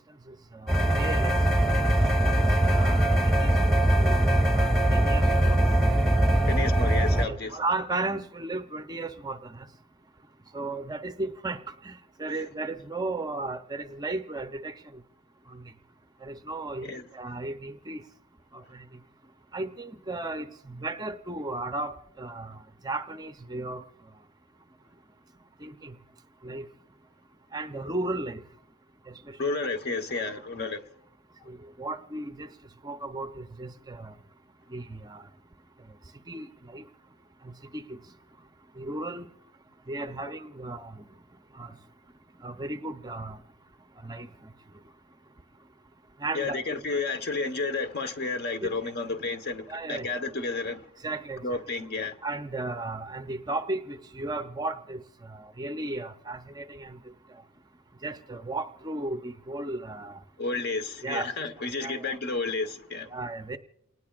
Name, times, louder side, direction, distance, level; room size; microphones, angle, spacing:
voice 1, 0.5-1.3 2.4-3.5 4.0-5.6 7.3-9.7 10.5-14.7 15.5-15.6 16.2-18.0 18.5-18.9 19.5-22.6 22.8-23.8 25.6-25.9 26.4-26.7 27.5-28.4 29.3-29.5 31.5-32.5 32.8-34.1 34.7-35.2 36.3-36.8 37.4-37.8 38.8-39.3 39.9-41.0 41.6-41.7 42.4-43.4 44.0-44.3 46.2-46.6 49.7-50.1 51.0-51.4 52.2-55.0 55.3-57.0 58.0-60.2 61.0-61.3 61.8-62.1 63.1-63.6, right 2 dB, 20° right, 0.6 m, -35 dB
sound 1, 0.7-7.3, right 1 dB, ahead, 1.0 m, -22 dB
voice 2, 6.5-7.6 16.8-17.0 29.4-30.8 31.4-31.5 46.3-50.9 51.4-52.2 60.4-63.1, left 3 dB, 45° left, 1.1 m, -31 dB
28.5 x 19.5 x 2.4 m
head